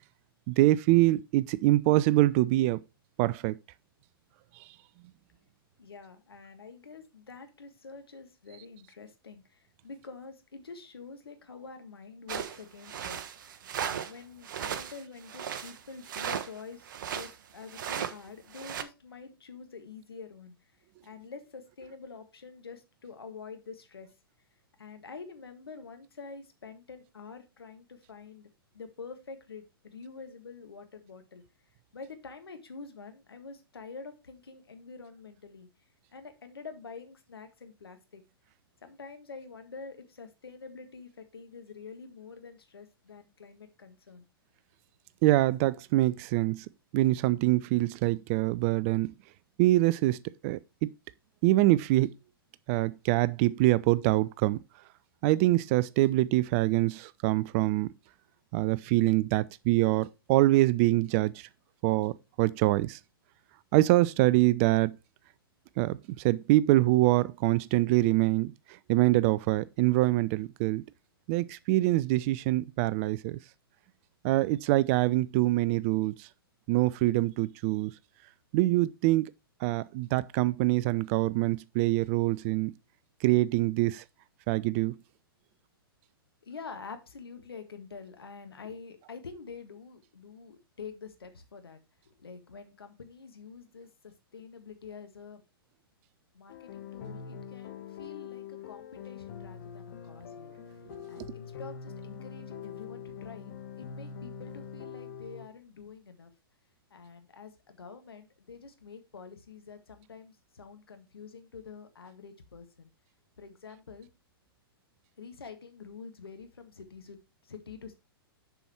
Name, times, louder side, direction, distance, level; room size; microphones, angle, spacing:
voice 1, 0.5-2.8 3.2-3.6 45.2-46.6 46.9-49.1 49.6-50.9 51.4-52.1 52.7-54.6 55.2-57.9 58.5-61.5 61.8-63.0 63.7-64.9 65.8-66.0 66.2-68.5 68.9-70.8 71.3-73.4 74.2-76.2 76.7-77.9 78.5-79.3 79.6-82.7 83.2-84.0 84.5-84.9 101.2-101.3, right 18 dB, 35° right, 0.4 m, -25 dB
voice 2, 5.8-13.3 13.8-20.6 21.0-24.1 24.8-28.5 28.7-31.4 31.9-35.7 36.1-38.2 38.8-44.3 86.4-91.8 92.1-95.4 96.3-100.5 101.1-106.3 106.9-112.9 113.4-114.1 115.2-117.9, left 5 dB, 75° left, 1.7 m, -47 dB
sound 1, 12.3-14.2 14.4-17.3 17.7-18.1 18.5-18.8, right 8 dB, 55° right, 1.0 m, -36 dB
sound 2, 96.5-105.5, left 7 dB, 50° left, 1.3 m, -43 dB
6.9 x 5.9 x 4.4 m
figure-of-eight pair, 110°, 13 cm